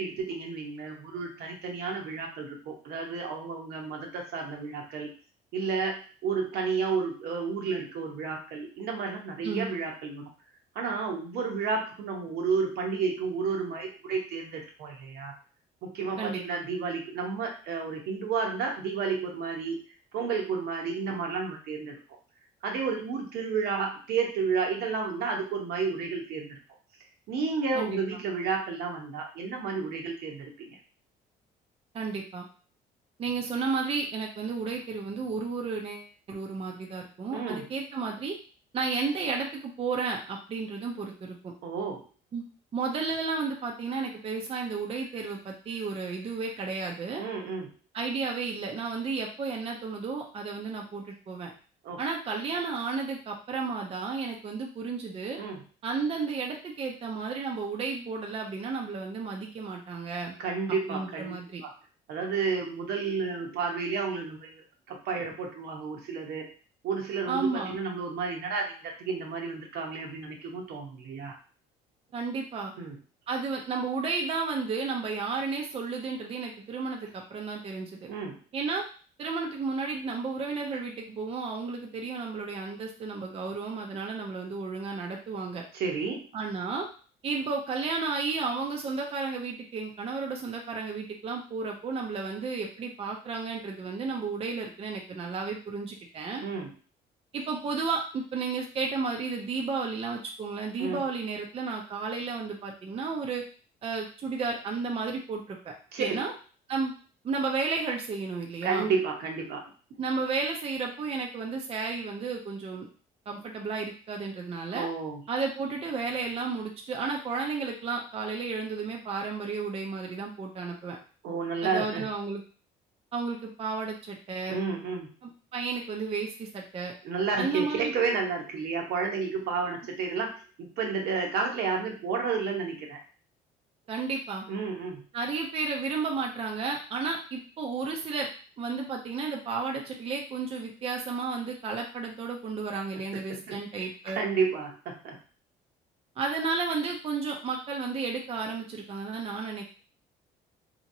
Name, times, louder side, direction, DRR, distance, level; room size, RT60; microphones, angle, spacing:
voice 1, 0.0-5.1 5.5-10.3 10.7-15.3 15.8-19.8 20.1-21.9 22.6-26.6 27.3-30.8 37.3-37.7 41.6-42.0 47.2-47.7 51.8-52.0 55.4-55.6 60.4-61.3 61.6-61.7 62.1-66.5 66.8-71.3 72.8-73.0 78.1-78.4 85.7-86.3 96.4-96.7 100.8-101.0 105.9-106.2 108.6-109.7 114.7-115.2 121.2-122.1 124.5-125.1 127.0-130.3 130.6-133.0 134.5-135.0 143.1-145.2, right 5 dB, 75° right, 1 dB, 0.9 m, -31 dB
voice 2, 31.9-32.5 33.2-38.4 38.7-41.5 42.3-42.4 42.7-47.2 47.9-51.5 52.0-55.4 55.8-60.3 60.9-61.6 67.3-67.8 72.1-72.7 73.3-78.0 78.5-78.8 79.2-85.6 86.3-86.9 87.2-96.4 97.3-103.4 103.8-106.3 106.7-106.9 107.2-108.9 110.0-112.9 113.3-114.9 115.3-121.0 121.6-122.4 123.1-124.6 125.2-126.9 127.4-127.9 133.9-134.4 135.1-138.3 138.6-144.2 146.2-149.6, right 4 dB, 35° right, 1 dB, 0.5 m, -32 dB
2.8 x 2.8 x 2.6 m, 0.39 s
cardioid pair, 110°, 17 cm